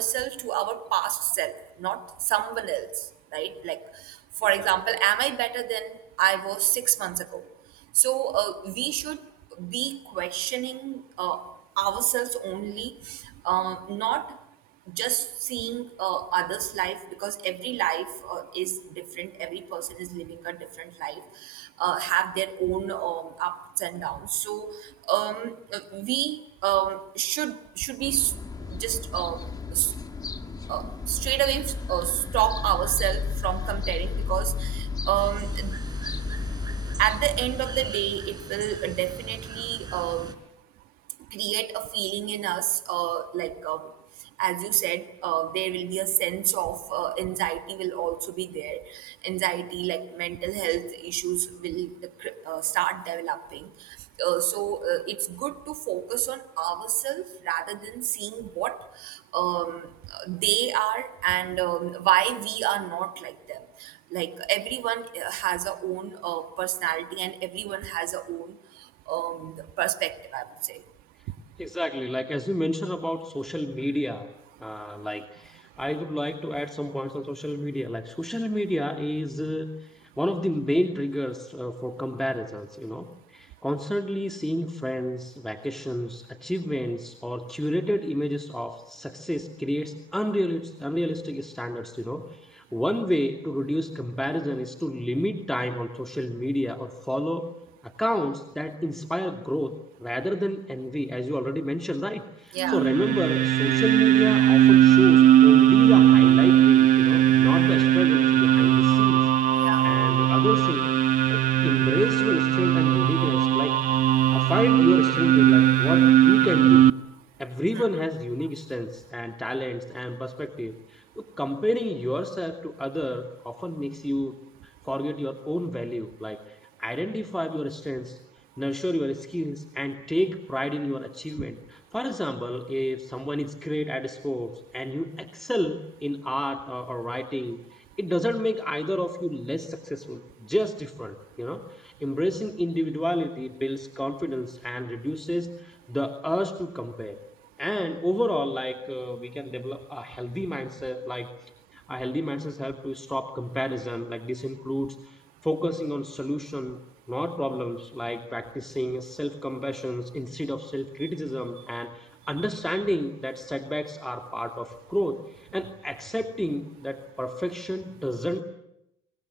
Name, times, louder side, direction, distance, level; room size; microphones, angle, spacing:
voice 1, 0.0-2.0 2.3-2.9 3.3-7.4 7.9-9.2 9.6-11.5 11.8-14.3 14.9-28.3 28.7-29.9 30.7-35.7 37.0-40.3 41.3-43.9 44.4-51.9 52.2-68.5 69.1-70.8 102.5-102.8 109.6-109.9 117.7-117.8 161.0-161.1, right 16 dB, 75° right, 1.6 m, -28 dB
sound 1, 28.0-37.9, left 4 dB, 25° left, 1.9 m, -32 dB
sound 2, 35.2-40.3, right 4 dB, 25° right, 4.4 m, -39 dB
voice 2, 71.6-74.3 74.6-97.5 97.8-110.9 111.3-116.9 117.4-124.4 124.6-128.2 128.6-147.2 147.6-156.8 157.1-168.4, equal, ahead, 2.6 m, -30 dB
sound 3, 102.6-116.9, right 12 dB, 60° right, 1.1 m, -18 dB
26.5 x 24.0 x 8.3 m
supercardioid pair, 75°, 15 cm